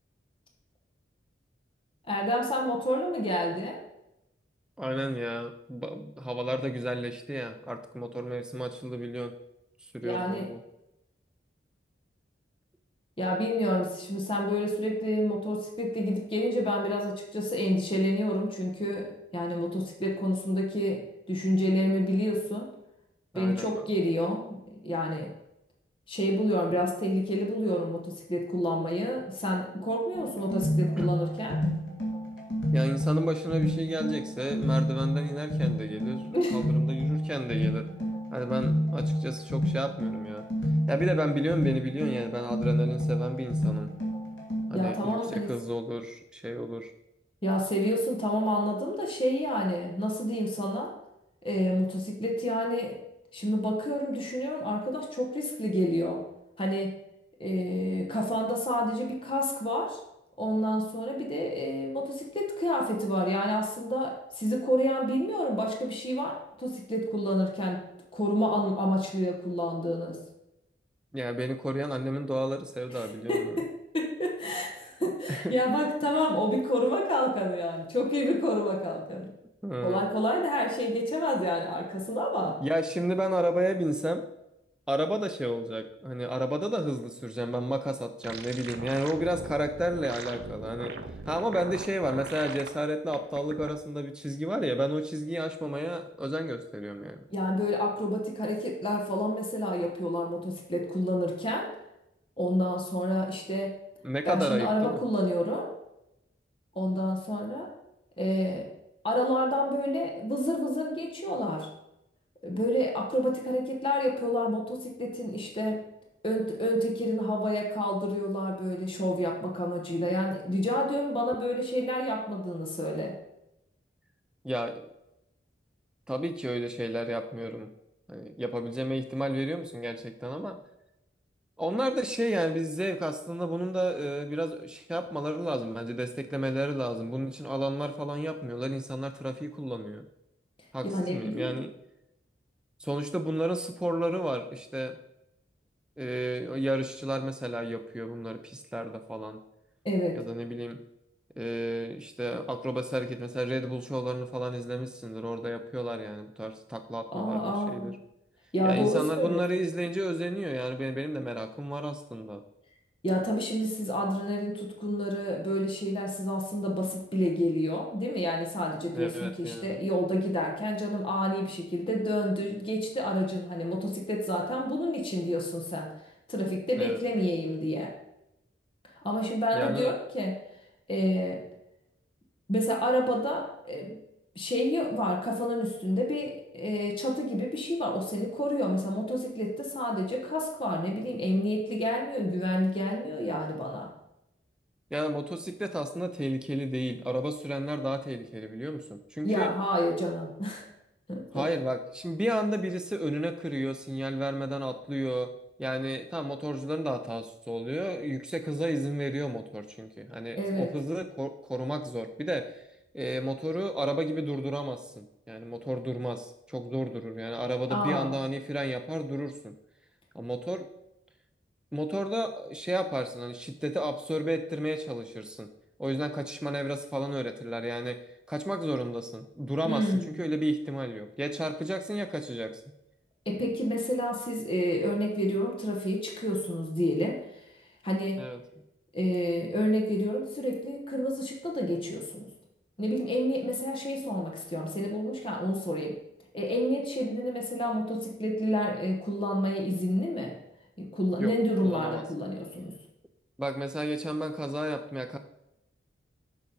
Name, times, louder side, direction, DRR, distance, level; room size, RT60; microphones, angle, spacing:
voice 1, 2.1-3.8 10.0-10.5 13.2-22.7 23.3-25.3 26.1-31.6 36.3-36.6 44.7-45.5 47.4-50.9 51.4-53.0 53.3-56.2 56.6-56.9 57.4-60.0 60.4-67.8 68.1-70.2 72.9-73.7 73.9-79.3 79.8-82.6 97.3-101.7 102.4-103.8 104.2-105.7 106.7-107.7 108.2-108.7 109.0-111.7 112.4-115.8 116.2-123.2 140.8-141.6 149.8-150.2 157.1-157.9 158.5-159.4 163.0-175.9 176.3-177.9 179.0-180.4 180.9-181.4 182.5-184.0 184.4-193.9 199.2-200.7 201.1-201.5 210.3-210.7 217.7-218.1 229.6-230.2 233.3-237.2 237.8-238.2 238.9-242.3 242.8-245.9 246.3-250.3 250.8-252.7, equal, 30° left, 0 dB, 1.1 m, -29 dB
voice 2, 4.8-9.3 9.8-10.6 23.3-23.8 31.0-31.1 32.7-37.9 38.3-40.5 40.9-43.9 44.7-46.9 71.1-73.6 75.3-75.6 79.6-80.0 82.6-84.2 84.9-90.9 91.3-97.2 104.0-105.1 124.4-124.8 126.1-127.7 128.1-130.6 131.6-140.1 140.7-141.7 142.8-145.0 146.0-149.4 150.1-150.8 151.4-157.9 158.6-162.4 168.9-169.8 176.8-177.0 179.5-179.9 194.9-199.5 201.3-205.3 205.6-212.6 212.9-219.5 220.1-220.7 221.7-225.5 225.8-228.0 228.3-232.6 238.2-238.4 251.1-251.3 251.6-252.0 253.4-255.2, right 1 dB, 5° right, 6 dB, 0.4 m, -32 dB
sound 1, 30.1-45.0, equal, 75° left, 2.0 m, -29 dB
sound 2, 88.2-92.7 93.1-93.7, right 4 dB, 60° right, 0.5 m, -39 dB
6.9 x 4.8 x 5.3 m, 0.86 s
head